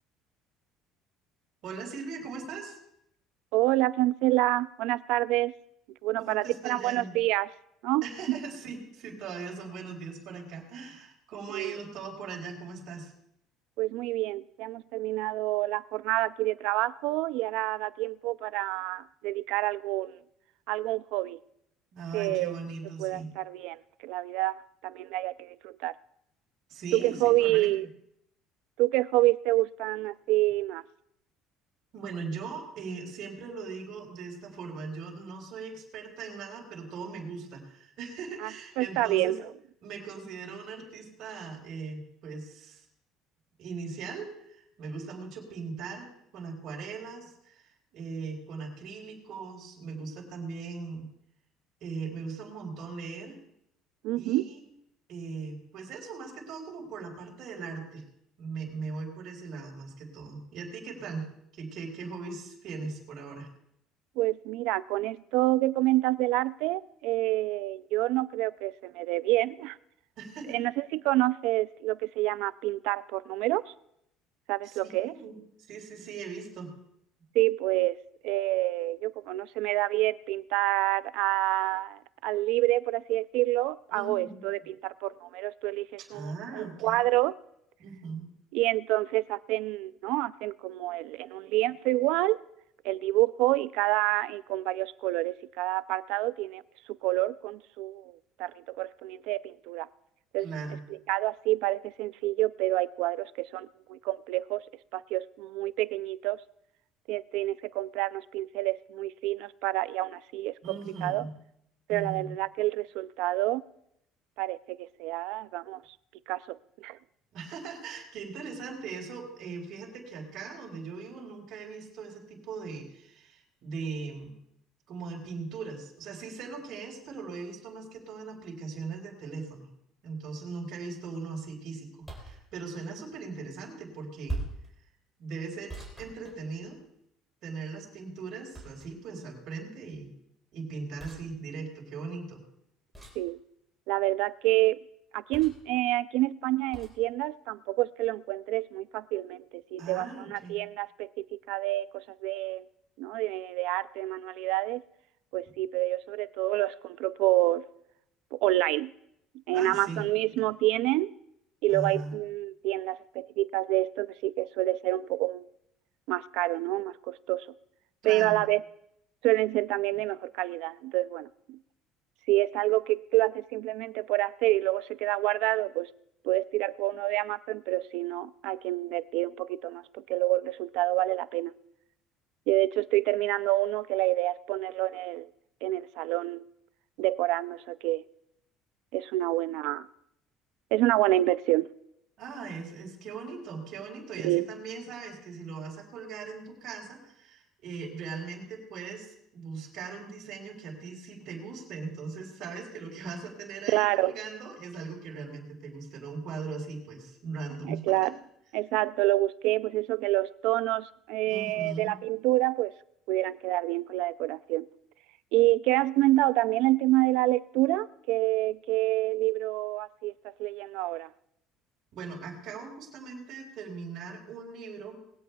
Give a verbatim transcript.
Hola Silvia, ¿cómo estás? Hola, Francela, buenas tardes. Qué bueno, ¿Cómo para te ti está serán buenos yendo? días, ¿no? Sí, sí, todavía son buenos días por acá. ¿Cómo ha ido Sí, todo por allá? ¿Cómo estás? pues muy bien. Ya hemos terminado la jornada aquí de trabajo y ahora da tiempo para dedicar algún, algún hobby Ay, qué que, que bonito, pueda sí. estar bien, que la vida también la haya que disfrutar. ¿Tú qué Sí, sí, correcto. hobby, tú qué hobbies te gustan así más? Bueno, yo eh, siempre lo digo de esta forma, yo no soy experta en nada, pero todo me gusta. Ah, eso está bien. Entonces, me considero una artista, eh, pues, inicial. Me gusta mucho pintar con acuarelas, eh, con acrílicos. Me gusta también, eh, me gusta un montón leer. Ujú. Y eh, pues eso, más que todo como por la parte del arte. Me, me voy por ese lado más que todo. ¿Y a ti qué tal? ¿Qué, qué, qué hobbies tienes por ahora? Pues mira, con esto que comentas del arte, eh, yo no creo que se me dé bien. Eh, no sé si conoces lo que se llama pintar por números. ¿Sabes lo que es? Sí, sí, sí, sí, he visto. Sí, pues eh, yo como no se me da bien pintar a- al libre, por así decirlo, hago esto de Ujú. pintar por números. Tú eliges un, Ah, un ok. cuadro Ujú. y entonces hacen, ¿no? Hacen como el, en un lienzo igual el dibujo y cada y con varios colores y cada apartado tiene su color con su tarrito correspondiente de pintura. Entonces, Claro. explicado así parece sencillo, pero hay cuadros que son muy complejos, espacios muy pequeñitos. Tienes que comprar unos pinceles muy finos para y aún así es Ujú. complicado, pero la Ujú. verdad que el resultado parece que sea, vamos, Picasso. Qué interesante eso. Eh, fíjate que acá donde yo vivo nunca he visto ese tipo de, de, como de pinturas. O sea, sí sé lo que es, pero lo he visto más que todo en aplicaciones de teléfono. Entonces nunca he visto uno así físico. Pero suena súper interesante porque debe ser entretenido tener las pinturas así pues al frente y, y pintar así directo. Qué bonito. Sí, la verdad que aquí en, eh, aquí en España en tiendas tampoco es que lo encuentres muy fácilmente. Si te vas a Ah, ok. una tienda específica de cosas de, ¿no? de, de arte, de manualidades, pues sí, pero yo sobre todo los compro por online. En Ah, Amazon sí. mismo tienen y luego hay Ajá. mm, tiendas específicas de esto que sí que suele ser un poco más caro, ¿no? Más costoso. Pero a Claro. la vez suelen ser también de mejor calidad. Entonces, bueno, si es algo que lo haces simplemente por hacer y luego se queda guardado, pues puedes tirar con uno de Amazon, pero si no, hay que invertir un poquito más porque luego el resultado vale la pena. Yo de hecho estoy terminando uno que la idea es ponerlo en el, en el salón decorando, o sea que es una buena, es una buena inversión. Ah, es, es qué bonito, qué bonito. Y así Sí, también sabes que si lo vas a colgar en tu casa, eh, realmente puedes buscar un diseño que a ti sí te guste. Entonces sabes que lo que vas a tener ahí claro, colgando es algo que realmente te guste, no un cuadro así, pues random. eh, claro, exacto, lo busqué, pues eso, que los tonos eh, de la Ujú. pintura pues pudieran quedar bien con la decoración. ¿Y qué has comentado también el tema de la lectura? ¿Qué, qué libro así estás leyendo ahora? Bueno, acabo justamente de terminar un libro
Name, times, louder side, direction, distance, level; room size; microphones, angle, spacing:
voice 1, 1.6-2.8 6.2-7.1 8.0-13.1 21.9-23.3 26.7-27.7 31.9-39.4 39.8-42.8 43.6-47.6 47.9-51.1 51.8-53.4 54.1-54.6 55.1-58.0 58.4-63.5 70.2-70.6 74.6-75.4 75.7-76.7 83.9-84.4 86.1-87.0 87.8-88.2 100.4-100.8 110.6-111.3 111.9-112.3 117.3-124.3 124.9-129.7 130.0-134.4 135.2-136.8 137.4-140.1 140.5-142.4 149.8-150.6 159.5-160.0 160.3-160.4 161.7-162.1 168.0-168.4 192.2-208.1 211.3-211.9 221.9-225.0, right 4 dB, 50° right, 4.2 m, -39 dB
voice 2, 3.5-5.5 6.0-7.5 7.8-8.4 11.5-11.8 13.8-20.1 20.7-21.4 22.1-22.5 23.0-25.9 26.9-27.9 28.8-30.8 38.4-38.5 38.8-39.4 54.0-54.5 64.2-69.8 70.5-73.6 74.5-75.1 77.3-78.0 78.2-87.3 88.5-92.4 92.8-96.6 96.9-98.1 98.4-99.9 100.3-100.5 101.1-104.6 104.9-106.4 107.1-110.8 111.0-111.3 111.9-113.6 114.4-115.8 116.3-117.0 143.2-143.4 143.9-144.8 145.1-152.7 153.0-154.8 155.3-157.7 158.3-158.9 159.5-161.1 161.6-165.4 166.1-167.5 168.1-168.6 169.2-171.6 172.3-175.9 176.2-181.5 182.5-185.3 185.6-186.4 187.0-188.0 188.9-189.9 190.7-191.7 194.2-194.5 203.7-204.1 207.6-208.2 208.5-212.7 213.1-214.7 215.3-220.1 220.4-221.1, right 17 dB, 70° right, 0.4 m, -28 dB
sound 1, 132.0-132.4 134.3-134.7 135.7-136.9 138.5-139.1 141.0-141.2 142.9-143.3 145.3-145.7 146.7-147.0, right 2 dB, ahead, 4.1 m, -40 dB
21.0 x 16.5 x 2.3 m
cardioid pair, 170°, 0 cm